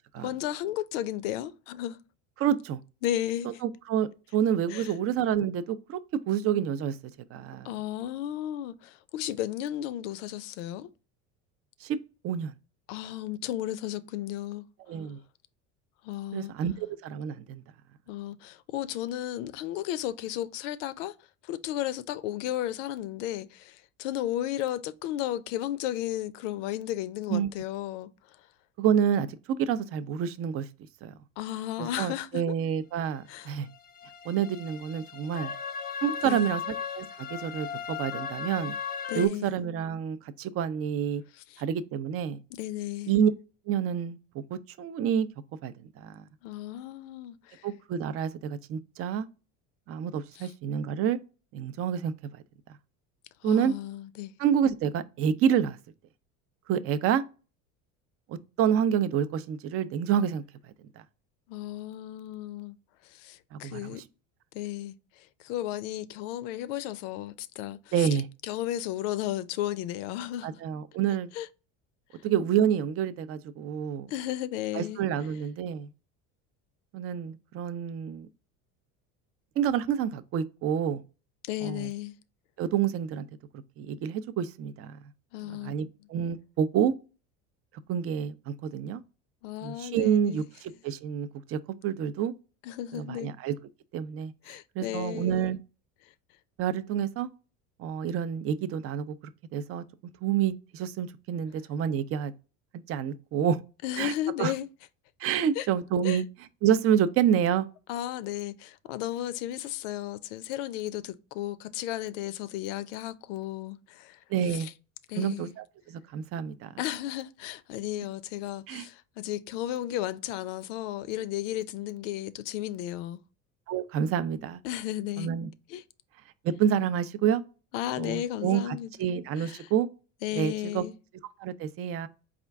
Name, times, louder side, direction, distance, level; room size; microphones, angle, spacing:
voice 1, 0.2-2.0 3.0-3.6 4.7-4.9 7.6-10.9 12.9-14.6 16.0-16.5 18.1-21.2 21.4-28.1 31.4-32.5 33.3-33.5 36.2-36.5 39.1-39.6 41.3-41.6 42.5-43.1 46.4-47.7 50.3-50.5 53.4-54.4 61.5-62.8 63.0-64.0 64.5-68.2 68.4-70.6 71.3-71.5 74.1-75.0 81.4-82.1 85.3-85.9 89.4-90.5 92.6-93.3 94.4-95.5 103.8-104.7 105.6-105.7 106.0-106.2 107.9-114.2 114.5-114.7 115.1-115.5 116.8-123.2 124.6-125.3 125.7-125.8 127.7-128.9 129.4-129.7 130.2-131.0, left 13 dB, 80° left, 0.5 m, -34 dB
voice 2, 2.4-2.8 3.6-6.0 6.3-7.0 7.3-7.7 11.8-12.0 12.2-12.5 14.9-15.2 16.3-17.6 27.3-27.5 28.8-30.7 31.0-31.1 31.8-33.7 34.3-35.5 36.0-36.6 37.0-38.7 39.1-41.2 41.6-42.4 43.1-43.3 43.7-45.3 45.6-46.2 47.6-49.3 49.9-51.2 51.5-52.1 53.4-53.7 54.4-55.8 56.7-57.2 58.3-60.4 63.5-64.0 67.9-68.3 70.4-71.3 72.2-74.1 74.7-75.9 76.9-78.3 79.6-81.0 81.6-81.9 82.6-83.3 83.8-85.0 85.6-86.9 87.9-89.0 89.6-92.3 92.9-93.5 93.9-94.3 94.8-95.6 96.6-97.3 97.8-99.2 99.5-99.8 100.2-102.3 102.7-103.6 104.0-104.1 104.4-104.5 105.2-106.3 106.6-107.7 114.3-114.7 115.2-116.7 118.7-118.9 123.7-124.6 125.2-125.5 126.4-127.4 128.0-129.9 130.3-130.8 131.4-132.1, right 9 dB, 40° right, 0.4 m, -28 dB
Fantasy Classical Themes, 33.5-39.3, left 7 dB, 25° left, 0.4 m, -37 dB
4.3 x 2.4 x 3.4 m
supercardioid pair, 105°, 36 cm